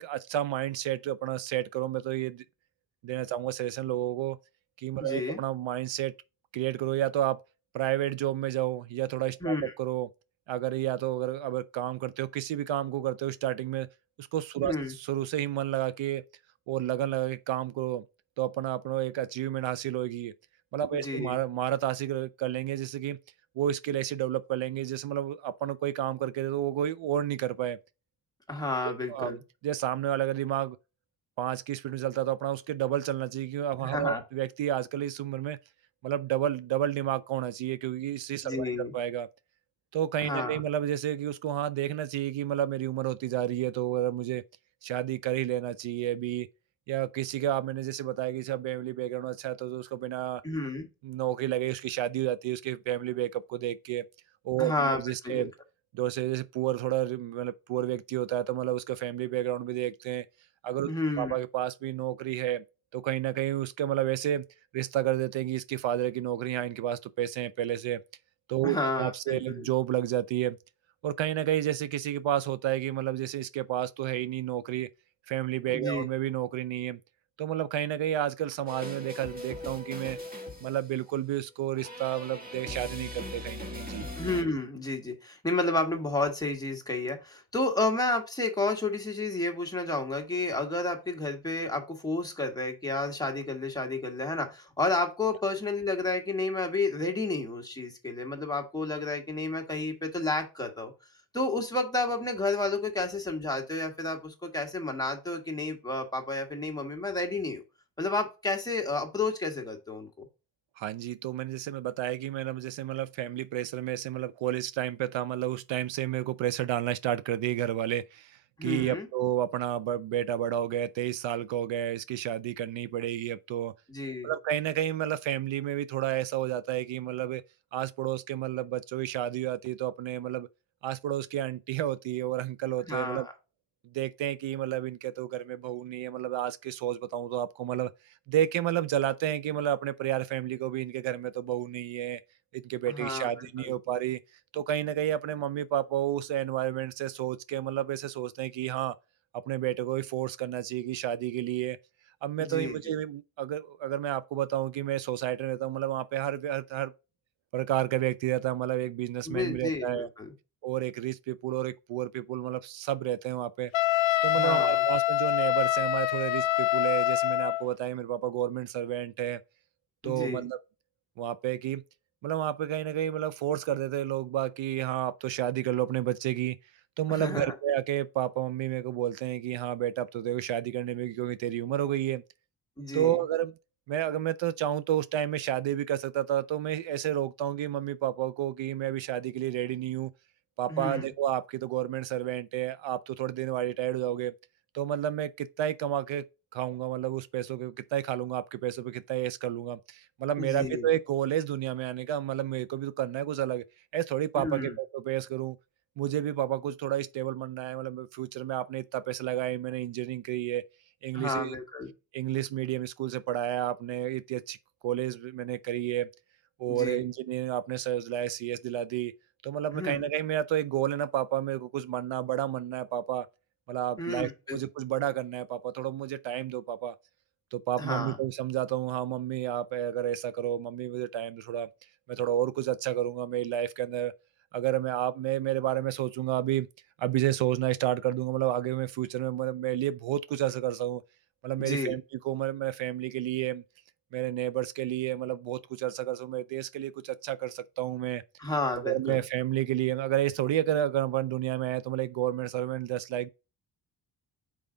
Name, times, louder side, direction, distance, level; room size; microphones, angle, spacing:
voice 1, 0.0-2.4 3.0-4.4 4.8-6.1 6.5-7.4 7.7-10.1 10.5-13.9 14.2-16.2 16.7-18.0 18.4-20.3 20.7-23.2 23.6-27.8 28.8-29.4 29.6-30.8 31.4-35.6 36.0-39.3 39.9-44.4 44.8-46.5 46.9-50.4 51.0-54.0 54.4-55.5 55.9-60.2 60.6-60.9 61.2-62.6 62.9-64.5 64.7-68.0 68.5-70.6 71.0-74.9 75.3-77.0 77.4-80.2 80.6-84.1 110.8-123.7 124.2-127.4 127.7-130.5 130.8-133.3 133.9-137.9 138.3-142.2 142.5-144.2 144.5-148.9 149.3-151.8 152.2-156.9 157.5-160.1 160.6-163.7 164.2-169.4 170.0-170.6 171.2-171.8 172.2-176.6 177.0-182.2 182.9-183.5 183.9-190.1 190.6-194.3 194.7-196.3 196.5-203.6 203.9-205.6 206.0-210.6 211.0-211.5 212.1-214.6 214.8-216.1 216.6-219.1 219.4-223.3 223.7-226.9 227.5-231.7 232.1-234.1 234.5-236.7 237.0-241.0 241.4-243.6 244.1-248.2 248.8-253.3, right 12 dB, 75° right, 0.5 m, -30 dB
voice 2, 5.0-5.4 9.4-9.7 14.6-14.9 20.9-21.4 28.5-29.4 33.8-34.2 38.4-38.9 40.2-40.6 50.4-50.9 54.6-55.5 60.9-61.3 68.6-69.7 75.7-76.0 84.1-100.9 101.3-107.6 108.0-110.3 118.6-119.1 123.9-124.3 132.9-133.3 142.9-143.3 143.6-143.7 152.4-152.9 159.3-160.3 164.3-164.8 170.0-170.4 177.1-177.5 182.8-183.2 190.7-191.1 200.4-200.9 204.4-204.7 211.1-211.9 216.7-217.0 219.7-220.0 224.0-224.6 227.8-228.2 241.6-242.0 248.4-249.2, left 2 dB, 10° left, 1.4 m, -31 dB
sound 1, 78.7-81.1 81.8-84.4, left 1 dB, 20° right, 1.7 m, -40 dB
Wind instrument woodwind instrument, 163.7-167.6, left 15 dB, 85° left, 0.6 m, -25 dB
5.5 x 4.8 x 3.9 m
wide cardioid pair, 120°, 46 cm